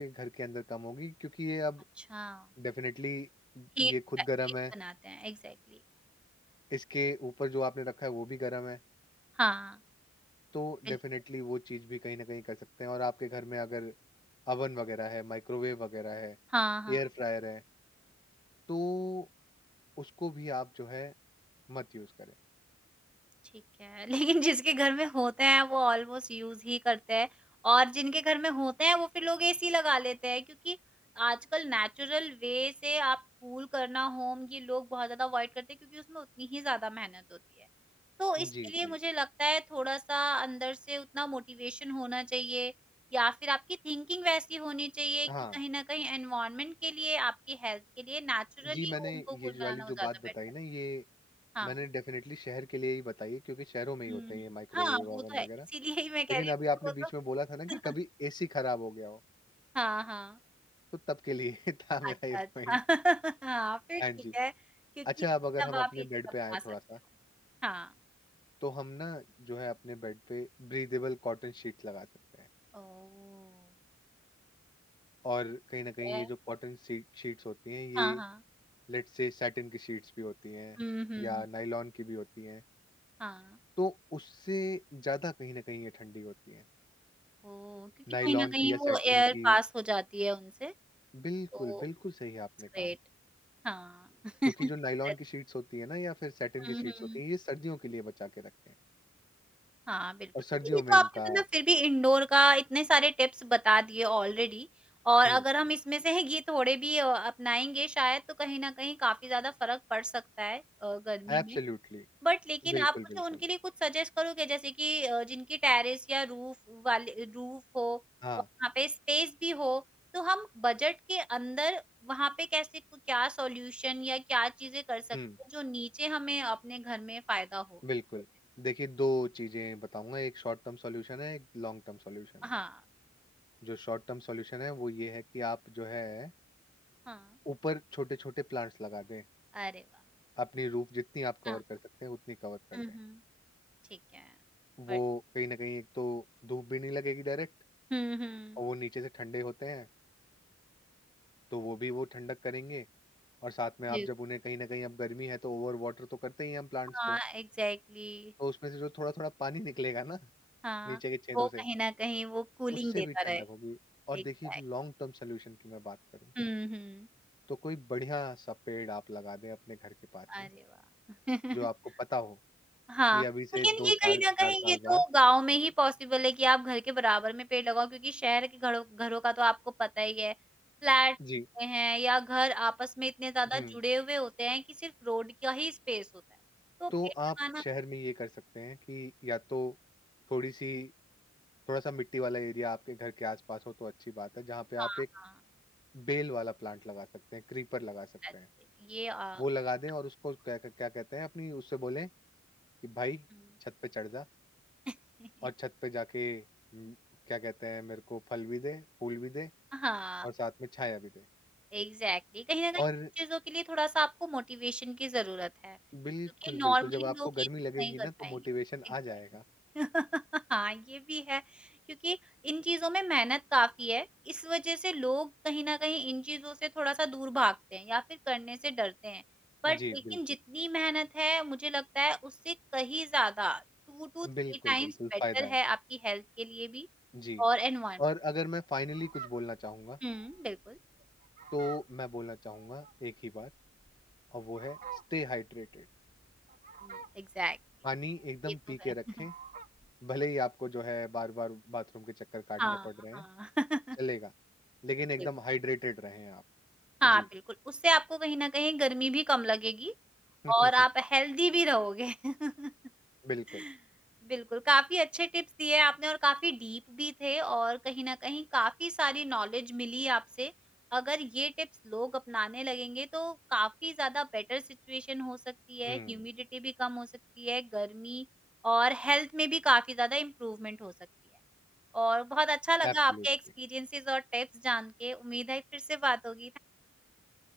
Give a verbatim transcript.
के घर के अंदर कम होगी क्योंकि ये अब अच्छा, डेफ़िनेटली हीट ये खुद गरम हीट है, बनाते हैं, एग्ज़ैक्टली। इसके ऊपर जो आपने रखा है वो भी गरम है, हाँ, तो बिल्कुल। डेफ़िनेटली वो चीज़ भी कहीं न कहीं कर सकते हैं और आपके घर में अगर ओवन वग़ैरह है, माइक्रोवेव वग़ैरह है, हाँ, हाँ। एयर फ्रायर है, तो उसको भी आप जो है मत यूज़ करें। ठीक है, लेकिन जिसके घर में होते हैं वो ऑलमोस्ट यूज़ ही करते हैं और जिनके घर में होते हैं वो फिर लोग एसी लगा लेते हैं क्योंकि आजकल नेचुरल वे से आप कूल करना होम ये लोग बहुत ज़्यादा अवॉइड करते हैं क्योंकि उसमें उतनी ही ज़्यादा मेहनत होती है। तो जी, इसके लिए जी। मुझे लगता है थोड़ा-सा अंदर से उतना मोटिवेशन होना चाहिए या फिर आपकी थिंकिंग वैसी होनी चाहिए कि हाँ, कहीं न कहीं एनवायरनमेंट के लिए, आपकी हेल्थ के लिए जी नेचुरली मैंने होम को ये कूल जो वाली बनाना वो जो बात ज़्यादा बताई बेटर ना है। ये हाँ। मैंने डेफ़िनेटली शहर के लिए ही बताई है क्योंकि शहरों में ही होते हैं हुँ। ये हाँ, माइक्रोवेव वो ओवन तो है, वग़ैरह। इसीलिए ही मैं कह लेकिन रही हूँ अभी कि आपने वो तो बीच में बोला था ना कि कभी एसी खराब हो गया हो, हाँ, हाँ। तो तब के लिए था मेरा ये अच्छा, अच्छा। पॉइंट। हाँ, फिर हाँ ठीक जी। है, क्योंकि अच्छा अब अगर तब हम आप अपने ये चीज़ बेड पे आएँ अपना थोड़ा-सा, सकते हो। हाँ, तो हम ना जो है अपने बेड पे ब्रीदेबल कॉटन शीट्स लगा सकते हैं। ओह! और कहीं न कहीं ये है। जो कॉटन सी शीट्स होती हैं हाँ, ये हाँ। लेट्स से सैटिन की शीट्स भी होती हैं हुँ, या हुँ। नायलॉन की भी होती हैं, हाँ। तो उससे ज़्यादा कहीं न कहीं ये ठंडी होती हैं। ओह! क्योंकि कहीं न नायलॉन की कहीं या वो सैटिन एयर की पास हो जाती है उनसे, बिल्कुल, तो बिल्कुल सही दैट्स आपने कहा। ग्रेट। हाँ। क्योंकि जो नायलॉन की शीट्स होती है ना या फिर सैटिन की हुँ, शीट्स होती हुँ। हैं, ये सर्दियों के लिए बचा के रखते हैं हाँ, और बिल्कुल। देखिए, सर्दियों ये में तो आपने इनका मतलब फिर भी इंडोर का इतने सारे टिप्स बता दिए ऑलरेडी और हुँ, अगर हम इसमें से ये थोड़े भी अ, अपनाएँगे शायद तो कहीं न कहीं काफ़ी ज़्यादा फ़र्क पड़ सकता है अ, गर्मी में। एब्सोल्यूटली, बट लेकिन आप बिल्कुल, मुझे बिल्कुल। उनके लिए कुछ सजेस्ट करोगे जैसे कि अ, जिनकी टेरेस या रूफ वाले रूफ हो और हाँ, वहाँ पे स्पेस भी हो, तो हम बजट के अंदर वहाँ पे कैसे कु क्या सॉल्यूशन या क्या चीज़ें कर हुँ, सकते हैं जो नीचे हमें अपने घर में फ़ायदा हो? बिल्कुल। देखिए दो चीज़ें बताऊँगा, एक शॉर्ट टर्म सॉल्यूशन है, एक लॉन्ग टर्म सॉल्यूशन है। हाँ, जो शॉर्ट टर्म सॉल्यूशन है वो ये है कि आप जो है हाँ। ऊपर छोटे-छोटे प्लांट्स लगा दें। अरे वाह! अपनी रूफ जितनी आप हाँ। कवर कर सकते हैं उतनी कवर कर हुँ, दें। हुँ। ठीक है। वो बट कहीं न कहीं एक तो धूप भी नहीं लगेगी डायरेक्ट हुँ, हुँ। और वो नीचे से ठंडे होते हैं, तो वो भी वो ठंडक करेंगे और साथ में आप जब बिल्कुल। उन्हें कहीं न कहीं अब गर्मी है तो ओवर वाटर तो करते ही हैं हम प्लांट्स हाँ, को, एग्ज़ैक्टली। तो उसमें से जो थोड़ा-थोड़ा पानी निकलेगा ना हाँ, नीचे के छेदों वो से, कहीं न कहीं वो कूलिंग उससे भी देता ठंडक रहेगा। होगी। और देखिए एग्ज़ैक्ट लॉन्ग टर्म सॉल्यूशन की मैं बात करूँ, हुँ, हुँ। तो कोई बढ़िया-सा पेड़ आप लगा दें अपने घर के पास में, अरे जो वाह! आपको पता हो कि हाँ, अभी से लेकिन दो ये कहीं साल, न चार कहीं ये साल तो बाद गाँव में ही पॉसिबल है कि आप घर के बराबर में पेड़ लगाओ क्योंकि शहर के घरों घरों का तो आपको पता ही है, फ्लैट जी। होते हैं या घर आपस में इतने ज़्यादा हुँ। जुड़े हुए होते हैं कि सिर्फ़ रोड का ही स्पेस होता है। तो तो पेड़ आप लगाना शहर में ये कर सकते हैं कि या तो थोड़ी-सी थोड़ा-सा मिट्टी वाला एरिया आपके घर के आस-पास हो तो अच्छी बात है, जहाँ पे आप हाँ, एक हाँ, बेल वाला प्लांट लगा सकते हैं, क्रीपर लगा सकते हैं। दैट्स इट ये अ, वो लगा दें और उसको क्या क क्या कहते हैं अपनी उससे बोलें कि भाई हुँ। छत पे चढ़ जा और छत पे जाके उम, क्या कहते हैं मेरे को फल भी दे, फूल भी दे हाँ, और साथ में छाया भी दे। एग्ज़ैक्टली कहीं न कहीं और इन चीज़ों के लिए थोड़ा-सा आपको मोटिवेशन की ज़रूरत है, क्योंकि बिल्कुल, बिल्कुल जब नॉर्मली आपको लोग ये गर्मी चीज़ नहीं लगेगी कर ना तो पाएँगे। मोटिवेशन आ एग्ज़ैक्टली जाएगा। हाँ, ये भी है क्योंकि इन चीज़ों में मेहनत काफ़ी है, इस वज़ह से लोग कहीं न कहीं इन चीज़ों से थोड़ा-सा दूर भागते हैं या फिर करने से डरते हैं। बट जी, लेकिन बिल्कुल। जितनी मेहनत है मुझे लगता है उससे कहीं ज़्यादा टू टू थ्री बिल्कुल, टाइम्स बिल्कुल बेटर फ़ायदा है। है आपकी हेल्थ के लिए भी जी, और एनवायरनमेंट और अगर मैं फाइनली कुछ बोलना चाहूँगा, हुँ, बिल्कुल। तो मैं बोलना चाहूँगा एक ही बात और वो है स्टे हाइड्रेटेड। हुँ, एग्ज़ैक्टली पानी ये एकदम तो पी के है। रखें, भले ही आपको जो है बार-बार बाथरूम के चक्कर काटने हाँ, पड़ रहे हैं, हाँ। चलेगा, लेकिन एकदम बिल्कुल। हाइड्रेटेड रहें आप। हाँ, जी। बिल्कुल, उससे आपको कहीं न कहीं गर्मी भी कम लगेगी और आप हेल्दी भी रहोगे। बिल्कुल। बिल्कुल, काफ़ी अच्छे टिप्स दिए आपने और काफ़ी डीप भी थे और कहीं न कहीं काफ़ी सारी नॉलेज मिली आपसे। अगर ये टिप्स लोग अपनाने लगेंगे तो काफ़ी ज़्यादा बेटर सिचुएशन हो सकती है, हुँ, ह्यूमिडिटी भी कम हो सकती है, गर्मी और हेल्थ में भी काफ़ी ज़्यादा इम्प्रूवमेंट हो सकती है। और बहुत अच्छा लगा आपके एब्सोल्युटली। एक्सपीरियंसेस और टिप्स जान के, उम्मीद है फिर से बात होगी।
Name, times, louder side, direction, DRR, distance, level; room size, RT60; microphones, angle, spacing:
voice 1, 0.0-1.8 2.6-3.3 3.5-4.7 6.7-8.8 10.5-13.9 14.5-16.4 16.9-17.6 18.7-19.3 20.0-21.1 21.7-22.3 38.4-39.0 45.3-45.6 48.6-51.0 51.6-55.7 56.3-59.2 60.9-62.7 64.0-64.3 65.0-67.0 68.6-72.1 72.4-72.5 75.2-78.2 78.9-80.8 81.1-82.6 83.8-86.6 88.1-89.5 91.1-92.9 94.5-98.7 100.3-101.4 105.3-105.4 111.3-112.0 112.6-113.2 118.2-118.4 125.1-125.4 127.8-128.3 128.6-132.5 133.6-136.3 137.4-139.2 140.4-143.0 144.8-147.5 148.6-149.9 151.5-152.9 153.4-157.2 158.4-160.2 160.8-161.6 162.7-163.8 164.1-166.0 167.5-170.5 171.5-172.4 173.1-175.0 181.2-181.4 183.5-183.8 186.9-189.8 190.3-190.9 191.7-195.1 195.9-197.1 197.3-198.5 199.4-202.1 202.8-203.2 203.6-204.3 205.4-206.4 206.7-207.0 207.3-209.5 210.2-211.2 212.8-213.1 215.9-219.4 229.7-230.2 234.2-235.5 237.1-237.4 238.0-240.0 241.5-243.5 244.3-244.8 245.1-245.9 247.8-249.3 250.0-253.2 254.0-254.3 254.8-256.4 257.1-257.2 260.4-260.7 263.2-263.6 275.8-276.2 282.8-283.3, left 2 dB, 20° left, 1.5 m, -37 dB
voice 2, 2.1-2.4 3.8-3.9 4.8-5.5 9.4-9.8 10.9-11.0 16.5-16.9 23.8-27.3 27.6-30.8 31.2-35.6 35.9-37.2 38.2-42.7 43.1-50.1 51.6-51.7 54.1-54.4 54.7-56.5 57.7-57.8 59.7-60.4 62.0-64.0 64.3-64.5 65.0-65.1 65.6-65.9 66.5-66.6 67.6-67.9 72.7-73.5 76.0-76.3 78.0-78.3 80.8-81.4 83.2-83.6 87.4-87.9 88.2-90.7 91.5-91.8 92.7-93.0 93.6-94.7 95.1-95.2 96.6-97.2 99.9-100.3 100.6-104.7 105.1-111.4 112.2-118.0 118.6-119.8 120.1-122.7 123.1-125.0 125.5-127.8 132.4-132.8 137.1-137.2 139.5-139.8 141.5-141.6 142.7-143.2 144.9-145.0 147.9-148.6 153.9-154.1 156.9-158.3 160.6-161.0 161.3-163.4 164.1-164.6 166.4-167.1 170.3-170.6 171.3-171.6 172.9-173.2 173.5-180.3 180.8-181.2 181.6-186.1 186.8-187.6 194.8-195.0 198.2-198.3 198.9-199.4 204.9-205.0 205.2-205.3 209.7-210.3 211.7-212.8 213.2-215.8 216.4-217.5 217.8-218.3 219.8-221.7 222.0-222.2 222.4-229.2 229.6-233.6 233.9-234.3 234.7-236.9 237.4-238.0 240.0-240.8 246.8-247.6 248.5-248.6 252.6-252.9 253.1-254.0 257.0-257.4 257.7-259.9 260.5-262.7 263.5-263.7 264.2-270.5 270.9-274.6 274.9-277.1 277.4-278.3 278.6-280.9 281.9-286.6, right 1 dB, 5° right, 0.4 m, -31 dB
Fowl, 238.8-249.9, right 7 dB, 45° right, 3.4 m, -49 dB
open air
head